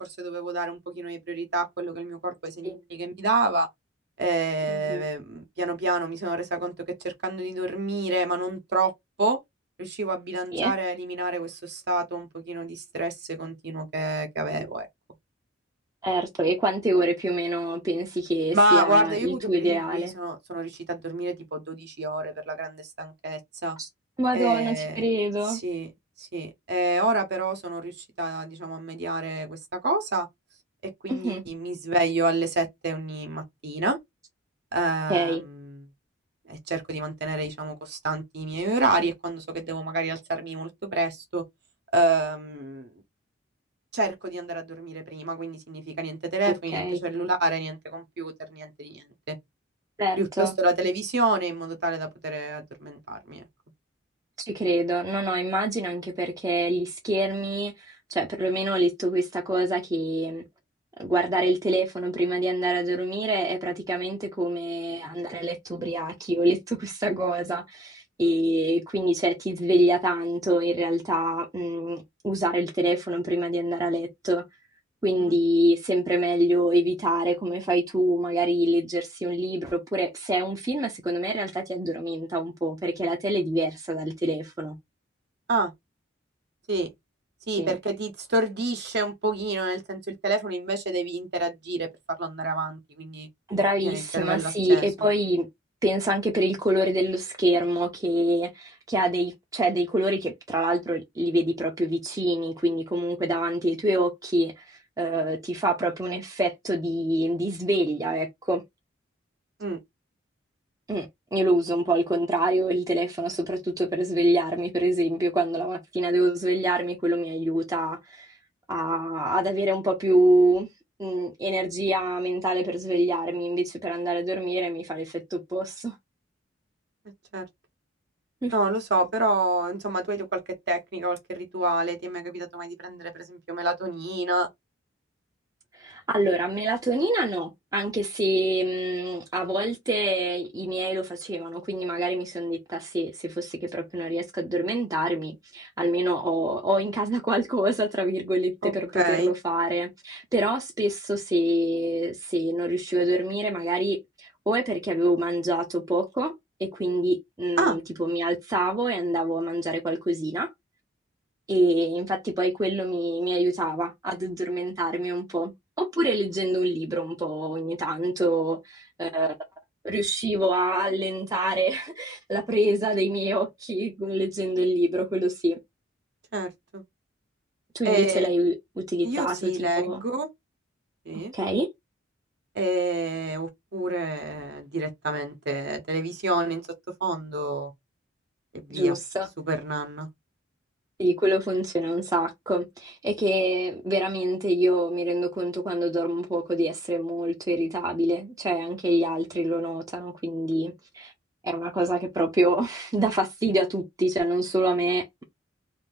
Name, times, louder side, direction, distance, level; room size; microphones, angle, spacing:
voice 1, 0.0-3.7 4.2-6.7 7.0-8.9 9.2-9.4 9.8-14.9 18.5-23.8 24.3-25.0 25.5-25.9 26.2-30.3 31.0-34.0 34.7-35.9 36.5-41.4 41.9-42.9 43.9-49.4 50.2-53.5 75.1-75.2 85.5-85.7 86.7-86.9 87.5-91.9 92.2-93.3 93.8-94.9 109.6-109.8 127.3-127.4 128.5-134.5 148.6-149.3 157.6-157.8 176.3-176.8 177.8-178.3 179.0-180.3 181.1-181.3 182.5-186.6 187.0-187.7 188.5-188.9 189.5-190.1, right 2 dB, 60° right, 0.8 m, -28 dB
voice 2, 4.7-5.0 10.5-10.7 16.0-20.1 23.8-23.9 24.2-25.6 31.1-31.4 35.1-35.4 46.5-47.0 50.0-50.5 54.4-60.4 61.0-74.4 75.0-84.8 87.6-87.7 93.5-95.5 95.8-108.6 110.9-118.3 118.7-120.7 121.0-126.0 128.4-128.5 135.7-156.3 156.6-160.5 161.5-165.5 165.8-169.3 169.8-175.6 177.7-180.0 181.1-181.7 188.7-189.3 191.0-201.1 201.4-205.2, right 1 dB, 20° right, 0.5 m, -26 dB
2.6 x 2.5 x 3.5 m
head